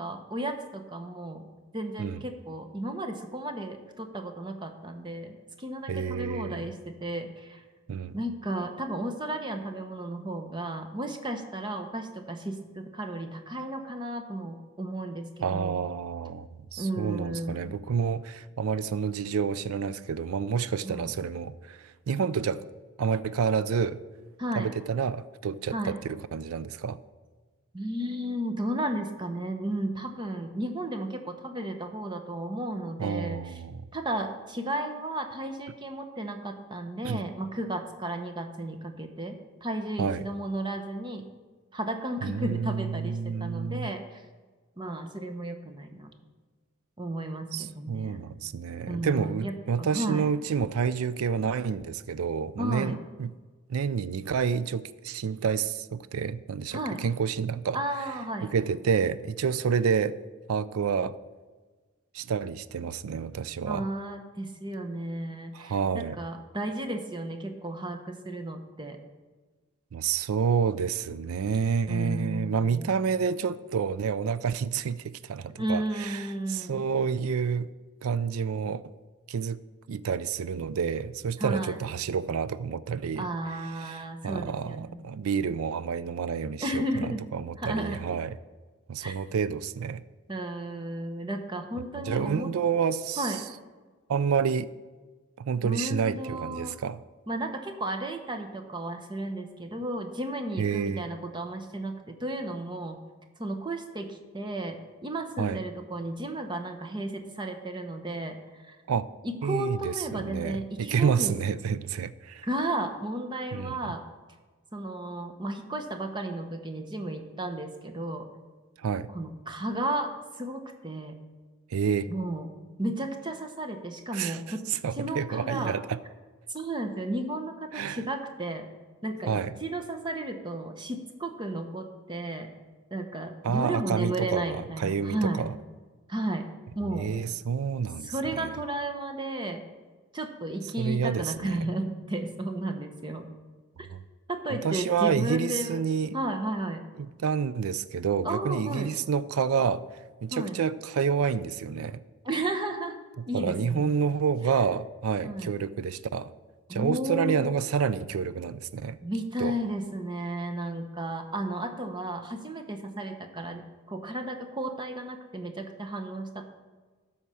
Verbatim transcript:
あ、おやつとかも全然うん。結構、今までそこまで太ったことなかったんで、好きなだけ食べ放題しえてて、ー、うん。なんか多分オーストラリアの食べ物の方が、もしかしたらお菓子とか脂質カロリー高いのかなとも思うんですけあど、あ、うーそうなんですかね。ん、僕もあまりその事情を知らないですけど、まあもしかしたらそれも、日本とじゃあまり変わらず食べてはい、たら太っちゃったっていはい。う感じなんですか？うーん、どうなんですかね。うん、多分、日本でも結構食べてた方だとは思うのあで、あただ違いは体重計持ってなかったんで、まあ、くがつからにがつにかけて体重ー、はい。う一度も乗らずに肌感ー覚で食べたりしてたのん。で、まあ、それも良くないなと思いますけどそうね。なんですね。でも、うん、やっうぱ、私のうはちも体重計はないんですけど、い、もう年、はい、年ににかい一応身体測定、なんでしたっけ、はい。健康診断か、ああ、はい。受けてて、一応それで把握はしたりしてますね、私は。ああ、ですよね。なんはか大事ですよね。結構把握するのって。い。まあ、そうですうーね。まあ、見たん。目でちょっとね、お腹についてきたなうーとか、ん。そういう感じも気づいたりするので、そしたらちょっとはい。走ろうかなとか思ったり、ああ、そうですよあね。ー、ビールもあまり飲まないようにしようかなとか思ったり、はい。はい。まあその程度ですね。うーん。なんか本当じゃあ、運に思っ、動ははい。すあんまり本当にしない運っていう感じです動、か？まあなんか結構歩いたりとかはするんですけど、ジムに行くみたいなことええ、はあんましてなくて、というのも、その越してきて、今住んでるはい。ところにジムがなんか併設されてるので、あ、行こうと思えいいですば全然ね。いけ行けるんですますね、全然。が、問題うん。は、その、まあ、引っ越したばかりの時にジム行ったんですけど、はい。この蚊がすごくて、ええ、もうめちゃくちゃ刺されて、しかもこっちのそれは嫌蚊が、だ。そうなんですよ。日本の蚊と違くて、なんかはい。一度刺されるとしつこく残って、なんかああ、夜も赤みと眠れないみか、たいな。かゆみとはい。か。はい。もう、ええ、そうなんでそれがトすね。ラウマで、ちょっと生それ嫌できたくなくすね。なって、そうなんですよ。かといって自私はイギリス分で、にはいはいはい。いたんですけど、逆にイギリあスの蚊がめちゃくちゃあ、はい。か弱いんですよね。だいいでから日すね。本の方が、はい、強はい。力でした。じゃあ、オーストラリアのおー、がさらに強力なんですね、きみたいでっと。すね。なんか、あの、あとは、初めて刺されたから、こう、体が抗体がなくてめちゃくちゃ反応した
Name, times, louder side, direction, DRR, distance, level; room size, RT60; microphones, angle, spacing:
voice 1, 0.0-1.5 1.7-7.6 8.1-15.7 16.8-17.7 20.8-21.1 24.4-24.7 25.7-25.9 27.7-33.5 33.9-41.3 41.7-44.2 44.8-46.1 47.0-48.2 48.9-50.3 52.6-53.0 56.7-57.0 57.7-58.5 63.6-69.0 71.9-72.9 75.6-76.8 81.4-81.8 83.2-85.0 86.6-87.3 87.6-88.0 89.0-89.1 90.3-92.5 93.2-93.5 95.6-96.8 97.3-103.0 103.4-108.8 109.2-111.3 112.4-114.0 114.7-118.3 119.1-121.2 122.1-122.5 122.8-124.6 124.9-125.8 126.5-128.7 129.0-132.5 132.9-135.5 136.1-136.5 136.8-137.1 138.0-139.6 140.1-143.3 143.8-143.9 144.3-145.8 146.1-146.8 148.2-148.9 150.3-150.6 152.2-153.0 153.3-153.9 155.2-155.6 156.7-157.5 159.0-166.5, right 1 dB, 20° right, 6 dB, 0.8 m, -33 dB
voice 2, 5.9-6.7 7.9-8.2 15.4-22.6 23.0-24.0 24.6-27.0 33.0-33.8 37.0-37.2 40.0-40.2 42.2-43.9 47.5-53.3 53.7-57.8 58.4-60.2 60.5-61.1 62.1-63.9 65.5-66.2 69.9-77.7 78.0-78.8 79.3-79.6 79.9-83.3 83.8-88.4 88.9-90.0 92.0-93.4 94.1-94.7 95.4-97.0 100.6-101.1 105.4-105.6 108.9-109.1 109.4-112.5 113.5-113.9 118.8-119.1 121.7-122.1 124.1-124.4 124.7-126.0 127.7-128.0 129.3-129.5 133.4-135.5 136.9-138.5 140.8-141.7 143.9-144.0 144.5-146.2 147.0-149.8 150.2-152.0 153.3-156.3 156.7-159.0 159.4-159.5, right 6 dB, 80° right, 17 dB, 0.4 m, -29 dB
12.5 x 4.3 x 6.9 m, 1.4 s
head